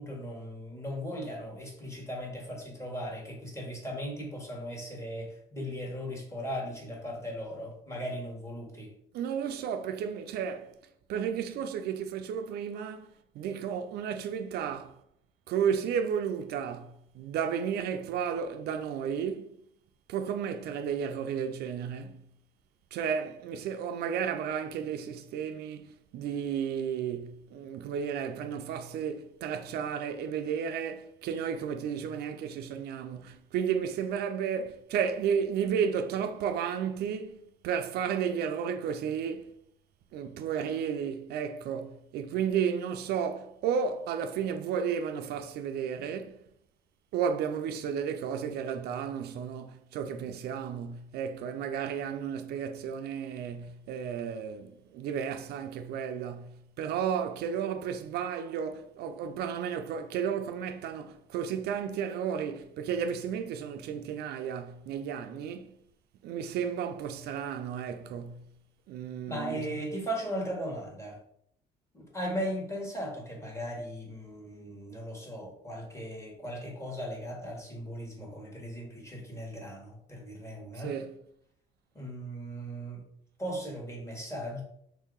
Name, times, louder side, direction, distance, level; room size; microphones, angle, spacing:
voice 1, 0.0-8.9 69.3-71.2 71.9-80.9 81.9-83.0 83.4-84.6, equal, 15° left, 1.2 m, -37 dB
voice 2, 9.1-10.7 11.1-15.0 15.5-19.5 20.1-22.2 22.9-39.6 40.1-46.4 47.1-65.7 66.2-68.4 68.9-69.7 80.8-81.2, right 7 dB, 70° right, 0.4 m, -33 dB
3.3 x 2.7 x 3.7 m
cardioid pair, 110°, 17 cm